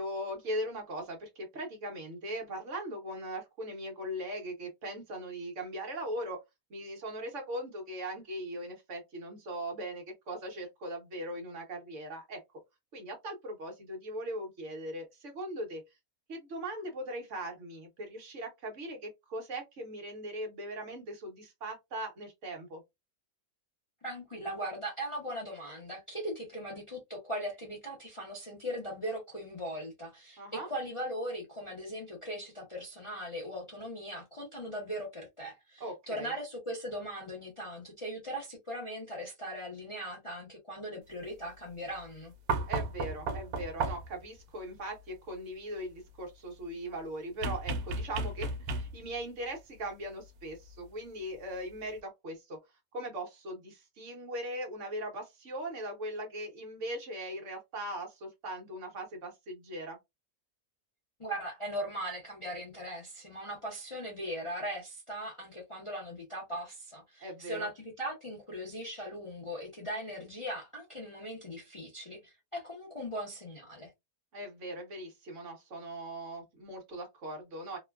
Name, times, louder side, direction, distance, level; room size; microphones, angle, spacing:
voice 1, 0.0-6.4 6.7-12.4 12.9-15.8 16.3-22.8 30.4-30.7 35.8-36.3 42.7-52.6 52.9-60.0 67.2-67.7 74.3-77.8, right 1 dB, 60° right, 1.2 m, -39 dB
voice 2, 24.0-42.3 61.2-73.9, equal, 30° left, 0.6 m, -39 dB
Knock Door, 42.5-44.2 47.4-49.2 50.7-50.8, right 3 dB, 90° right, 1.1 m, -34 dB
2.9 x 2.2 x 2.3 m
omnidirectional pair, 1.5 m